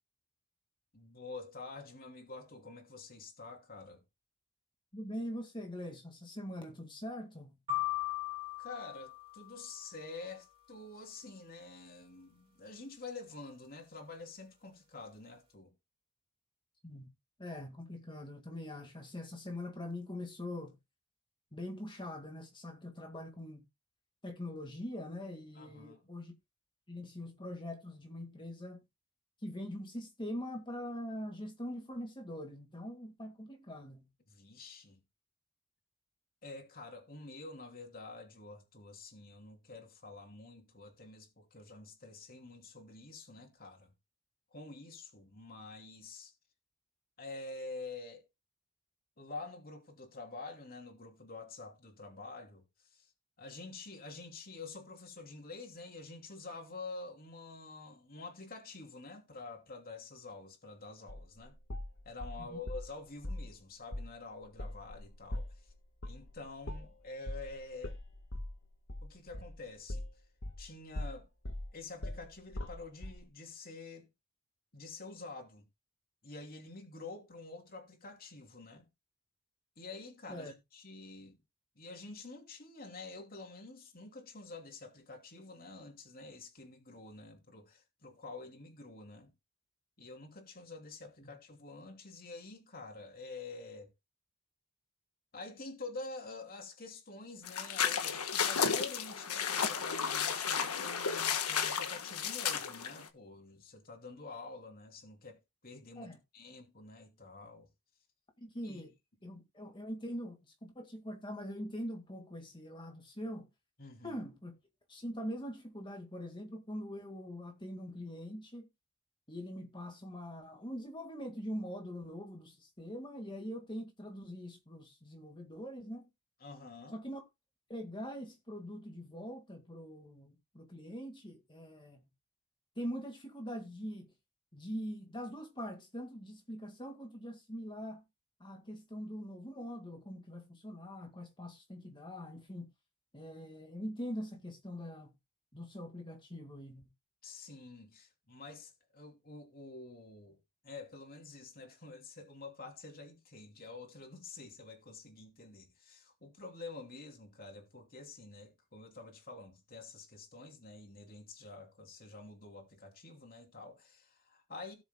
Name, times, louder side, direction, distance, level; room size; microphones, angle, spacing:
voice 1, 0.9-4.0 8.6-15.7 25.5-26.0 34.3-35.0 36.4-43.9 44.5-46.3 47.2-48.3 49.2-52.6 52.9-53.1 53.4-61.6 62.0-65.7 66.0-68.0 69.0-70.1 70.6-71.3 71.7-74.1 74.7-75.7 76.2-78.9 79.8-81.3 81.8-89.3 90.0-93.9 95.3-107.7 108.6-108.8 113.8-114.2 126.4-127.0 147.2-150.4 150.6-164.7, left 3 dB, 40° left, 2.9 m, -48 dB
voice 2, 4.9-7.6 16.8-17.1 17.4-20.8 21.5-23.6 24.2-26.4 26.9-28.8 29.4-34.1 62.4-62.6 80.3-80.5 91.2-91.3 101.1-101.2 106.0-106.2 108.4-108.9 109.2-113.5 114.0-114.5 114.9-118.7 119.3-126.1 126.9-127.2 127.7-132.1 132.8-134.1 134.5-138.0 138.4-142.7 143.1-145.1 145.5-146.9, equal, 20° left, 1.8 m, -43 dB
sound 1, 7.7-9.8, left 16 dB, 25° right, 3.4 m, -37 dB
sound 2, 61.1-62.9 63.2-63.5 63.9-64.1 64.4-70.7 70.9-73.2, left 1 dB, 60° left, 1.6 m, -41 dB
sound 3, 97.4-103.1, left 7 dB, 85° left, 1.5 m, -33 dB
17.5 x 7.1 x 2.3 m
head